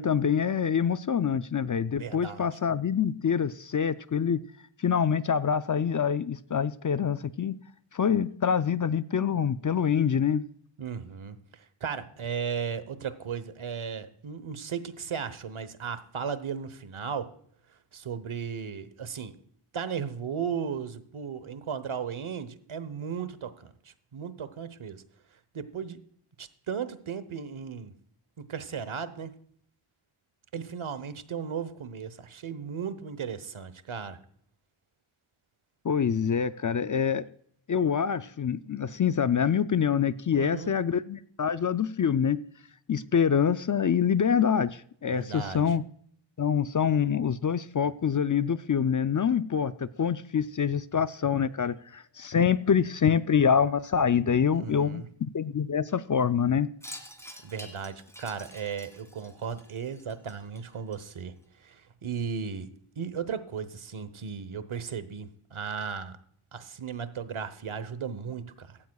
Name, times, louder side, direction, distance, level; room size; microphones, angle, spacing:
voice 1, 0.0-4.4 4.8-7.5 7.9-10.5 35.8-37.3 37.7-42.4 42.9-45.8 46.4-56.7, left 7 dB, 40° left, 0.4 m, -26 dB
voice 2, 2.0-2.5 10.8-17.3 17.9-19.4 19.7-25.0 25.5-26.0 26.4-27.9 28.4-29.3 30.5-34.2 40.3-40.7 45.1-45.8 54.5-55.1 57.4-61.3 61.6-62.7 63.0-66.2 66.5-68.8, right 7 dB, 75° right, 1.1 m, -36 dB
Wind chime, 56.8-61.4, left 1 dB, 5° left, 2.1 m, -48 dB
16.0 x 12.5 x 2.3 m
wide cardioid pair, 90°, 50 cm